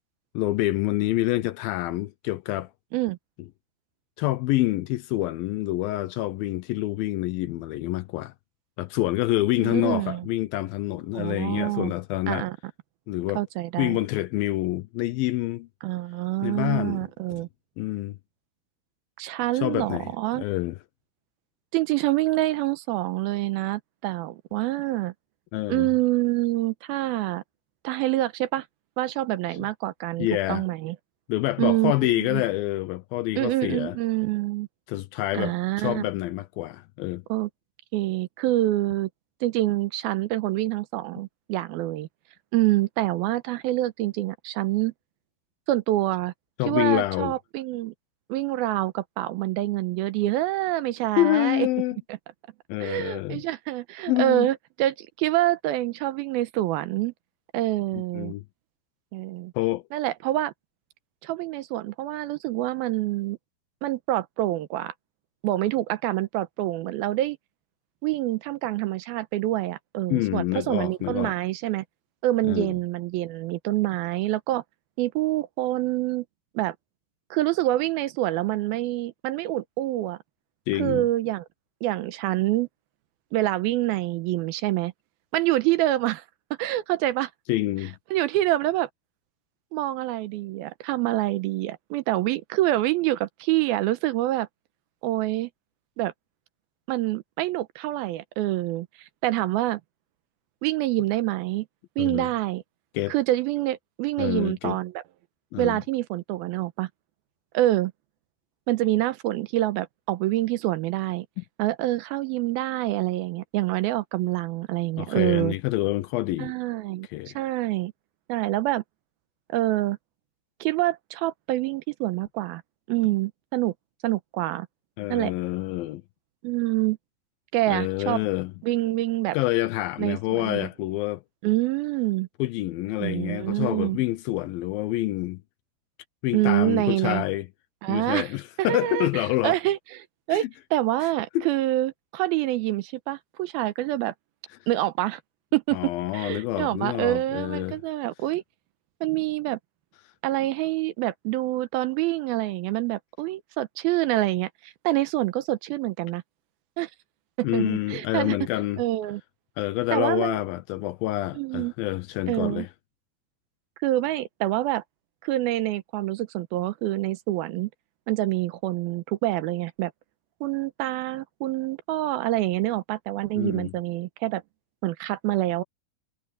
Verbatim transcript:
โรเบมวันนี้มีเรื่องจะถามเกี่ยวกับอืมชอบวิ่งที่สวนหรือว่าชอบวิ่งที่ลู่วิ่งในยิมอะไรอย่างเงี้ยมากกว่าแบบสวนก็คือวิ่งอืข้างนอกอะวิ่งมตามถนนอ๋ออะไรอย่างเงี้ยสวนสาธารณะอาๆหรือว่าๆเข้าใจได้วิ่งบนเทรดมิลในยิมอ๋ในอบ้านเอออืมฉันเหรอชอบแบบไหนเออจริงๆฉันวิ่งได้ทั้งสองเลยนะแต่ว่าเออือมถ้าถ้าให้เลือกใช่เปล่าว่าชอบแบบไหนมากกว่ากันถูกต้อง yeah ไหมหรือแบบอืมบอกข้อดีก็ได้เออแบบข้อดีอืข้อเสียมๆๆๆแต่สุดท้ายอแบบชอบแบบา ไหนมากกว่าเออโอเคคือจริงๆฉันเป็นคนวิ่งทั้งสองอย่างเลยอืมแต่ว่าถ้าให้เลือกจริงๆอะฉันส่วนตัวชอบคิดว่าวิ่งราว ชอบวิ่งวิ่งราวกระเป๋ามันได้เงินเยอะดีเฮ้อไม่ใช่ เอไม่อใช่เออจะคิดว่าตัวเองชอบวิ่งในสวนเอออืมเออเพราะนั่นแหละเพราะว่าชอบวิ่งในสวนเพราะว่ารู้สึกว่ามันมันปลอดโปร่งกว่า บอกไม่ถูกอากาศมันปลอดโปร่งเหมือนเราได้วิ่งท่ามกลางธรรมชาติไปด้วยอะเอออืมสวนเพราะสวนนึกออมันมีต้นไม้กนึกออกใช่ไหมเออมันเย็นเออมันเย็นมีต้นไม้แล้วก็มีผู้คนแบบคือรู้สึกว่าวิ่งในสวนแล้วมันไม่มันไม่อุดอู้อะจริงคืออย่างอย่างฉันเวลาวิ่งในยิมใช่ไหมมันอยู่ที่เดิมอะเข้าใจเปล่าจริงมันอยู่ที่เดิมแล้วแบบมองอะไรดีอะทำอะไรดีอะมีแต่วิ่งคือแบบวิ่งอยู่กับที่อะรู้สึกว่าแบบ โอ๊ยแบบมันไม่หนุกเท่าไรอะเออแต่ถามว่าวิ่งในยิมได้ไหมเออวิ่งได้เก็ตคือจะวิ่งในวิ่งเออในยิมตเก็ตอนแบบเวเออลาที่มีฝนตกอะนึกออกเปล่าเออมันจะมีหน้าฝนที่เราแบบออกไปวิ่งที่สวนไม่ได้แล้วเออเข้ายิมได้อะไรอย่างเงี้ยอย่างน้อยได้ออกกำลังอะไรอย่างโอเคเงี้ยเอออันนี้ก็ถือว่าเป็นข้อดีใช่โอเคใช่ใช่แล้วแบบเออคิดว่าชอบไปวิ่งที่สวนมากกว่าอืมสนุกสนุกกว่าเนั่นแหละ อออืมแกเอะชอบออวิ่งวิ่งแบบก็เลยจะถามในเนี่ยเพราะว่าสวนอยากรู้ว่าอืมผู้หญิงอะอืไรอย่างเงี้ยเขาชอบแบบวิ่งมสวนหรือว่าวิ่งวิ่งอืมตามในในผู้ชายอา ไม่ใช่หรอกหรอกเฮ้ยเฮ้ยแต่ว่าคือข้อดีในยิมใช่เปล่าผู้ชายก็จะแบบนึกออกเปล่า อ๋อนึกอ นึอกอกนึกเปล่าเออออกเออมันก็จะแบบอุ๊ยมันมีแบบอะไรให้แบบดูตอนวิ่งอะไรอย่างเงี้ยมันแบบอุ๊ยสดชื่นอะไรอย่างเงี้ยแต่ในสวนก็สดชื่นเหมือนกันนะ อืมเออ ถ้าเหมือนกันเออเออก็จะเล่าแต่ว่ามันว่าแบบจะบอกว่าอืมเออเออเชิญเออ ก่อนเลยคือไม่แต่ว่าแบบคือในในความรู้สึกส่วนตัวก็คือในสวนมันจะมีคนทุกแบบเลยไงแบบคุณตาคุณพ่ออะไรอย่างเงี้ยนึกออกเปล่าแต่ว่าในอืมยิมมันจะมีแค่แบบเหมือนคัดมาแล้ว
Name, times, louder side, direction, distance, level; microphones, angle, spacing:
voice 1, 0.3-2.7 4.2-8.3 8.8-12.5 13.1-13.4 13.8-15.7 16.4-17.1 17.3-17.4 17.8-18.2 19.6-20.1 20.4-20.8 25.5-25.9 30.2-30.6 31.3-34.0 34.9-37.2 46.6-47.3 51.1-52.0 52.7-53.4 54.1-54.5 58.1-58.4 59.6-59.8 70.1-71.3 72.5-72.8 80.7-81.1 87.5-88.0 102.0-102.3 102.9-103.1 104.2-104.8 105.5-105.8 111.4-111.5 115.0-116.5 117.1-117.4 125.0-126.0 127.7-128.5 129.3-131.2 132.4-135.4 136.2-137.5 137.9-139.5 140.3-140.5 141.4-141.5 145.7-147.8 157.4-158.8 159.6-162.7 173.4-173.7, left 16 dB, 80° left, 2.2 m, -27 dB
voice 2, 9.6-10.3 11.1-11.9 12.3-12.6 13.4-14.0 15.8-17.5 19.2-20.4 21.7-25.1 25.7-27.4 27.8-28.7 29.0-31.0 31.6-32.4 33.4-34.7 35.3-36.1 37.3-37.5 37.9-39.1 39.4-42.1 42.5-44.9 45.7-46.3 46.7-47.9 48.3-51.7 52.8-57.1 57.5-58.3 59.1-59.5 59.9-60.5 61.2-63.4 63.8-64.9 65.4-67.4 68.0-71.8 72.2-74.6 75.0-76.3 76.6-76.8 77.3-80.2 80.7-81.5 81.8-82.7 83.3-84.9 85.3-86.2 86.6-87.3 88.1-88.9 89.7-94.5 95.0-95.5 96.0-96.1 96.9-99.8 100.6-101.7 102.0-102.6 103.1-105.0 105.6-106.9 107.5-107.9 108.7-111.3 111.6-115.6 116.4-117.9 118.3-118.8 119.5-120.0 120.6-122.6 122.9-123.7 124.0-124.7 125.1-125.3 126.4-127.0 127.5-128.2 128.6-129.4 130.0-130.7 131.4-132.3 133.0-134.0 136.3-137.2 137.8-138.3 138.6-140.5 140.7-144.1 144.7-145.2 145.5-148.4 149.0-149.6 150.2-156.2 156.8-156.9 157.4-158.4 158.8-159.2 159.9-160.4 161.3-161.7 162.3-162.7 163.8-164.8 165.2-167.7 168.1-169.9 170.4-174.4 174.8-175.6, right 16 dB, 80° right, 2.5 m, -26 dB
omnidirectional pair, 4.6 m